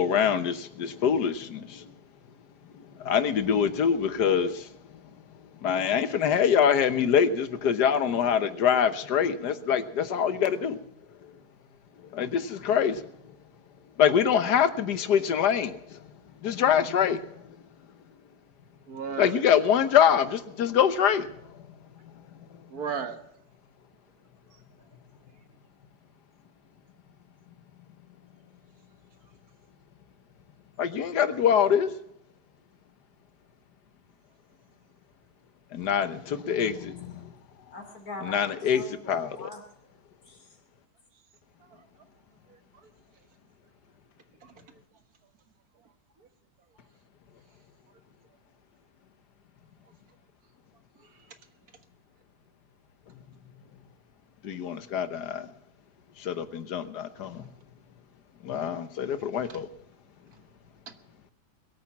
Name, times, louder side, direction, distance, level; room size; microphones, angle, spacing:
voice 1, 0.0-1.8 3.0-4.7 5.6-10.8 12.1-13.0 14.0-16.0 16.4-17.2 19.2-21.3 30.8-31.9 35.7-37.2 38.2-39.5 54.4-55.5 56.2-57.4 58.4-59.7, left 8 dB, 85° left, 1.6 m, -24 dB
voice 2, 18.9-19.4 22.7-23.2 24.5-24.6 41.6-41.9 42.5-42.9 44.4-44.5 46.2-46.3 51.0-51.2 59.5-59.6, right 6 dB, 65° right, 1.9 m, -37 dB
voice 3, 37.7-39.9 40.2-40.6, left 2 dB, 65° left, 3.3 m, -43 dB
21.5 x 9.1 x 7.3 m
omnidirectional pair, 1.7 m